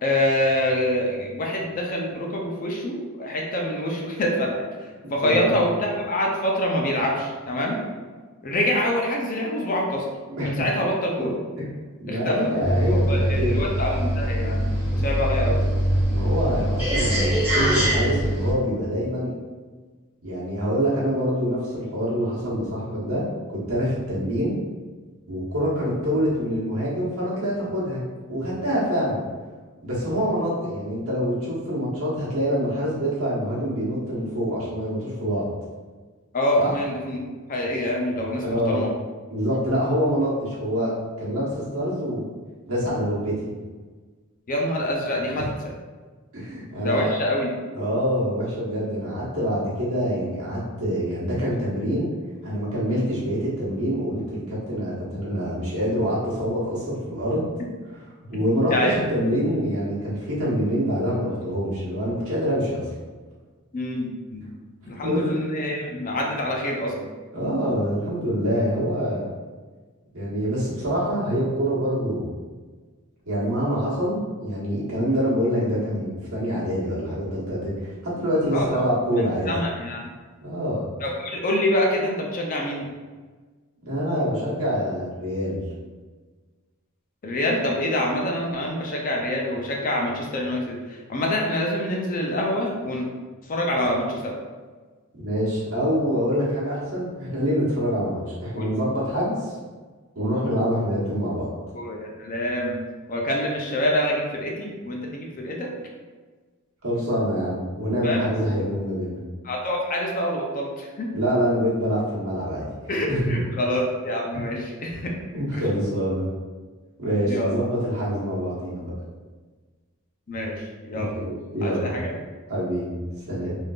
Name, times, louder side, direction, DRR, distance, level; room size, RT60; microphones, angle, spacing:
voice 1, 0.0-7.8 8.4-10.1 10.4-11.4 12.1-12.5 12.9-14.6 15.0-15.6 36.3-37.2 37.5-38.9 44.5-45.5 46.8-47.6 58.7-59.0 63.7-64.5 64.9-67.1 78.5-78.7 79.1-80.1 81.0-82.9 87.2-93.1 93.4-94.3 98.5-98.7 101.7-102.8 103.1-105.7 108.0-108.6 109.4-111.1 112.9-115.1 115.5-115.6 117.3-117.6 120.3-121.2 121.6-122.1, left 1 dB, 40° left, -1 dB, 0.5 m, -26 dB
voice 2, 5.2-5.5 10.3-10.5 12.0-13.7 14.9-15.0 16.1-19.3 20.2-23.2 23.5-24.6 25.3-28.0 28.3-29.2 29.8-35.5 36.6-36.7 38.4-38.8 39.3-42.2 42.7-43.3 45.3-45.5 46.3-47.0 47.7-52.1 52.4-57.4 58.3-62.9 65.0-65.2 67.3-69.2 70.1-72.3 73.3-79.5 80.4-80.8 83.8-85.6 95.1-99.5 100.1-101.5 106.8-109.2 111.1-112.6 113.1-113.4 115.3-116.3 117.0-118.9 120.9-121.9 122.5-123.6, equal, 70° right, -8 dB, 1.2 m, -25 dB
sound 1, 12.6-18.5, equal, 10° right, 1.2 m, -23 dB
3.6 x 2.6 x 2.4 m, 1.4 s
head